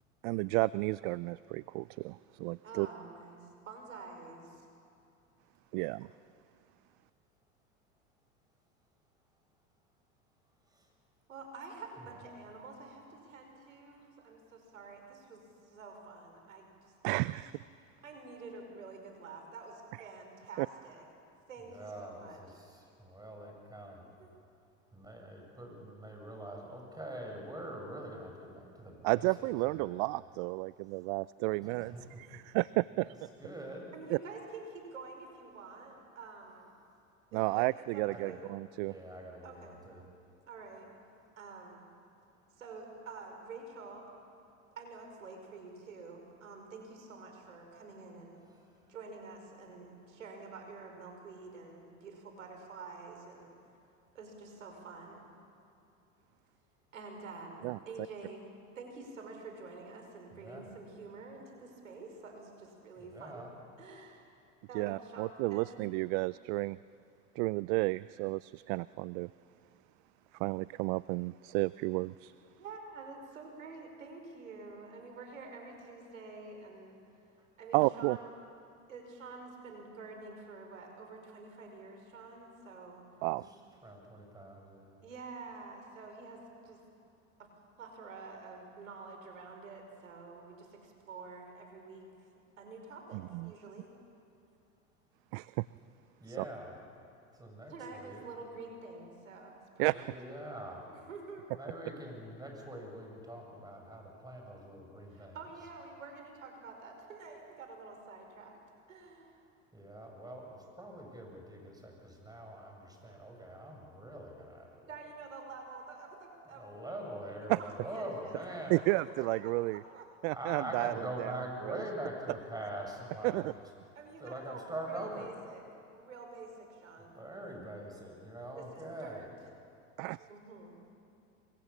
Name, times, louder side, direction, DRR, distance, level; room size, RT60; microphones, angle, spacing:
voice 1, 0.2-2.9 5.7-6.1 17.0-17.5 20.6-20.7 29.0-33.1 34.1-34.2 37.3-38.9 57.6-57.8 64.7-66.8 67.4-69.3 70.4-72.3 77.7-78.2 83.2-83.4 93.1-93.5 95.3-95.7 96.4-96.5 99.8-100.0 117.5-117.6 118.7-119.8 120.2-121.8 123.2-123.5 130.0-130.2, right 24 dB, 55° right, 19 dB, 0.5 m, -32 dB
voice 2, 2.6-3.4 3.7-4.7 11.3-15.4 15.7-16.9 17.3-17.4 18.0-21.0 21.5-22.4 24.2-24.3 33.9-36.7 37.3-38.5 39.4-39.8 40.5-40.9 41.4-41.8 42.6-44.1 44.8-48.4 48.9-53.6 54.1-55.2 56.9-58.5 58.8-63.5 63.8-64.2 64.7-65.8 72.6-76.9 77.6-78.3 78.9-83.0 85.0-86.8 87.8-92.0 92.6-93.9 97.7-100.0 100.9-101.5 105.1-108.6 108.9-109.3 114.8-116.8 117.6-118.4 118.9-120.1 123.1-123.5 124.0-125.6 125.9-127.2 128.6-129.3 130.1-130.8, right 4 dB, 90° right, 3 dB, 5.4 m, -48 dB
voice 3, 21.6-22.5 23.0-24.0 24.9-30.0 31.6-32.0 33.0-33.8 38.1-38.5 38.9-40.0 60.3-60.7 63.0-63.5 83.3-83.5 83.8-85.0 96.2-96.8 97.4-98.2 99.8-100.8 101.5-105.4 109.7-114.9 116.5-118.8 120.3-123.6 124.2-125.3 127.2-129.3, right 1 dB, 10° right, 1 dB, 7.5 m, -44 dB
27.5 x 24.0 x 7.3 m, 2.7 s
hypercardioid pair, 95°, 39 cm